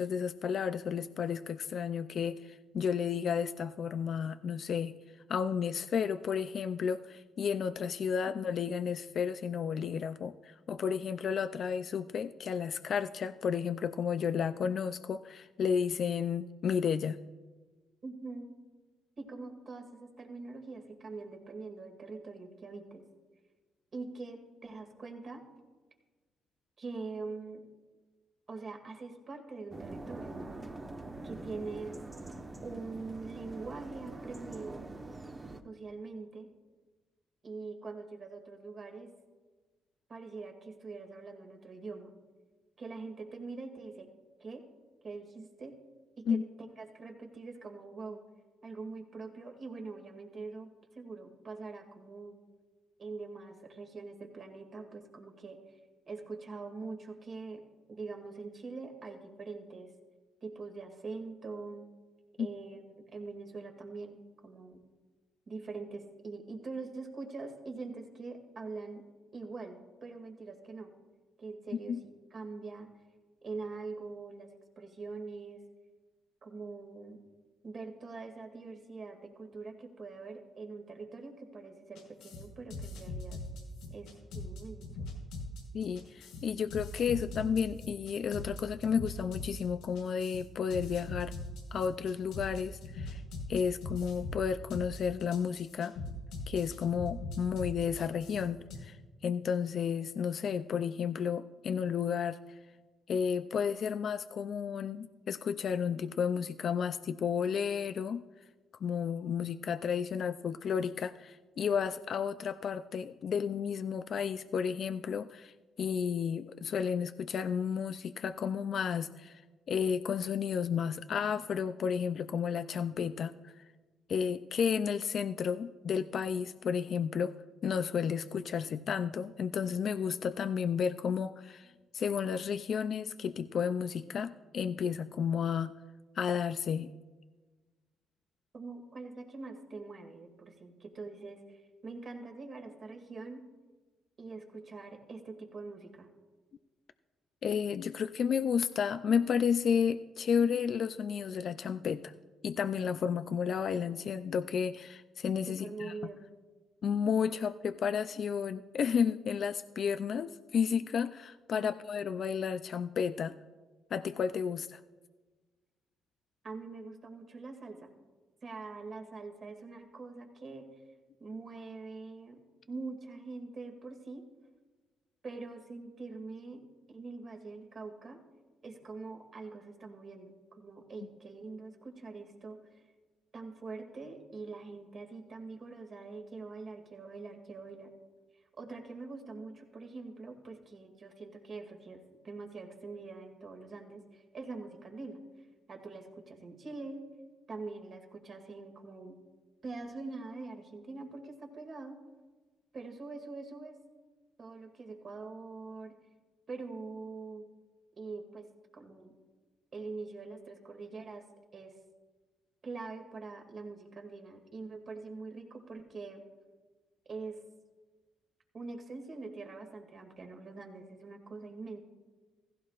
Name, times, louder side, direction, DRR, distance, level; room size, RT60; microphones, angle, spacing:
voice 1, 0.0-4.9 5.3-17.2 46.3-46.4 62.4-62.5 71.9-72.0 85.7-91.3 91.7-93.2 93.5-96.0 96.5-99.0 99.2-102.4 103.1-108.2 108.8-119.4 119.7-123.6 124.1-127.3 127.6-135.7 136.2-136.9 147.4-152.1 152.4-155.9 156.8-163.4 163.9-164.8, left 7 dB, 60° left, 11 dB, 0.4 m, -32 dB
voice 2, 18.0-18.5 19.2-23.0 23.9-25.4 26.8-27.6 28.5-30.7 31.2-32.0 32.6-34.9 35.6-36.5 37.4-39.1 40.1-42.1 42.8-44.1 44.4-44.6 45.0-45.8 46.2-46.4 46.8-48.2 48.6-50.7 50.9-52.4 53.0-55.8 56.1-57.6 57.9-59.9 60.4-61.8 62.4-64.8 65.5-69.0 69.3-70.9 71.4-72.0 72.3-72.9 73.4-75.6 76.4-77.2 77.6-83.4 83.9-85.1 138.5-143.4 144.2-146.1 155.6-156.3 161.5-161.8 166.4-167.9 168.4-170.7 171.2-172.4 172.7-174.3 175.2-178.2 178.6-182.6 183.3-187.9 188.6-192.0 192.2-195.2 195.7-197.0 197.5-199.2 199.6-202.0 202.7-203.8 204.4-206.0 206.5-207.5 208.0-208.5 208.7-209.1 209.7-211.3 211.5-211.8 212.6-216.2 217.1-217.4 218.5-221.8, right 3 dB, 45° right, 3 dB, 2.3 m, -44 dB
sound 1, 29.7-35.6, right 2 dB, 30° right, 1.1 m, -44 dB
sound 2, 81.9-98.8, left 2 dB, 90° left, 4.4 m, -41 dB
15.5 x 15.5 x 2.5 m, 1.3 s
supercardioid pair, 70°, 0 cm